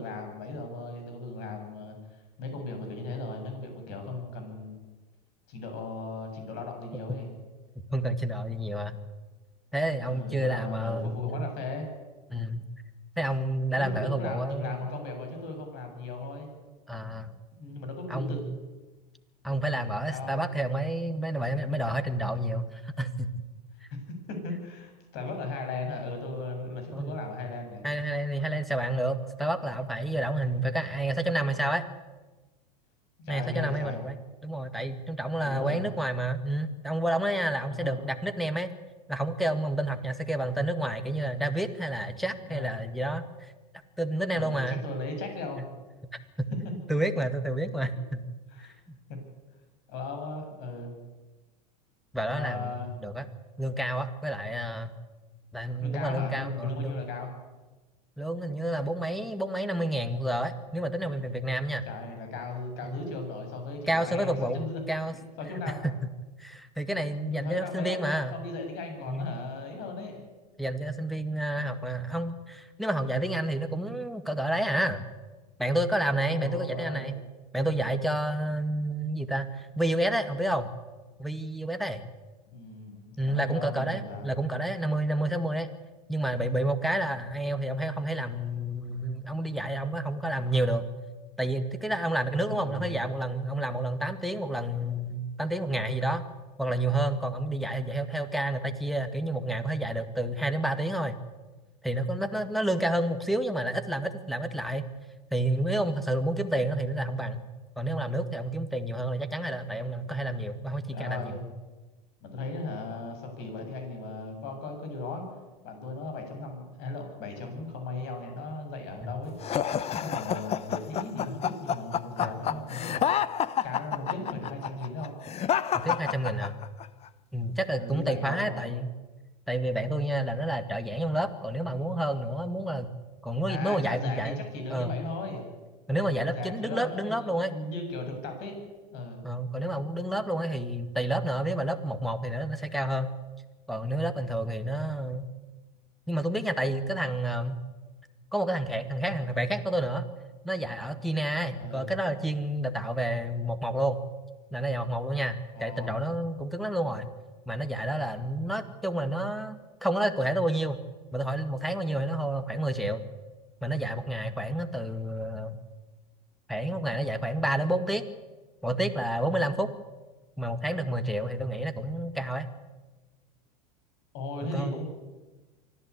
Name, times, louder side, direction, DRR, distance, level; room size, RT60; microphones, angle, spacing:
voice 1, 0.0-4.8 5.5-7.3 10.1-11.9 13.7-16.6 17.6-18.5 20.1-20.4 23.9-24.0 24.3-27.9 33.2-34.0 35.4-35.8 37.7-38.0 42.5-42.7 44.3-45.6 48.5-48.7 49.1-49.2 49.9-50.9 52.3-52.9 55.8-57.3 61.9-65.1 65.4-65.9 67.3-70.2 76.2-77.1 82.5-84.3 92.5-93.0 110.9-111.5 112.2-115.2 115.6-119.4 119.9-122.9 123.6-125.2 127.7-128.7 133.5-135.5 136.2-138.6 138.9-139.2 151.5-151.9 155.5-156.0 174.1-174.9, left 3 dB, 50° left, 5 dB, 7.5 m, -37 dB
voice 2, 7.9-9.0 9.7-11.4 12.3-12.7 13.2-14.9 16.9-17.3 18.1-18.6 19.4-23.3 26.9-27.2 27.8-31.9 33.3-34.2 34.4-38.7 39.1-43.5 44.0-44.8 46.4-46.5 46.9-48.3 48.9-49.0 52.1-53.3 53.6-54.9 55.5-57.0 58.2-61.8 62.8-63.0 63.9-64.6 64.9-65.1 65.8-65.9 66.4-68.3 69.1-69.3 70.6-75.1 75.6-77.2 77.5-80.7 81.2-82.0 83.2-85.7 86.1-90.9 91.4-96.2 96.6-101.2 101.8-104.8 105.3-107.4 107.8-111.4 119.0-119.2 122.2-122.3 125.7-126.6 127.3-128.9 129.5-133.0 133.2-134.4 134.7-135.0 135.9-137.5 139.2-143.1 143.7-145.3 146.1-147.6 148.3-150.1 150.4-154.0 154.5-157.1 157.5-160.8 161.1-163.1 163.6-165.6 166.5-168.0 168.6-169.7 170.4-172.5 174.4-174.8, right 1 dB, ahead, 10 dB, 1.9 m, -30 dB
sound 1, 119.4-126.8, left 9 dB, 30° left, 0.9 m, -29 dB
24.5 x 15.5 x 8.4 m, 1.2 s
hypercardioid pair, 90°, 21 cm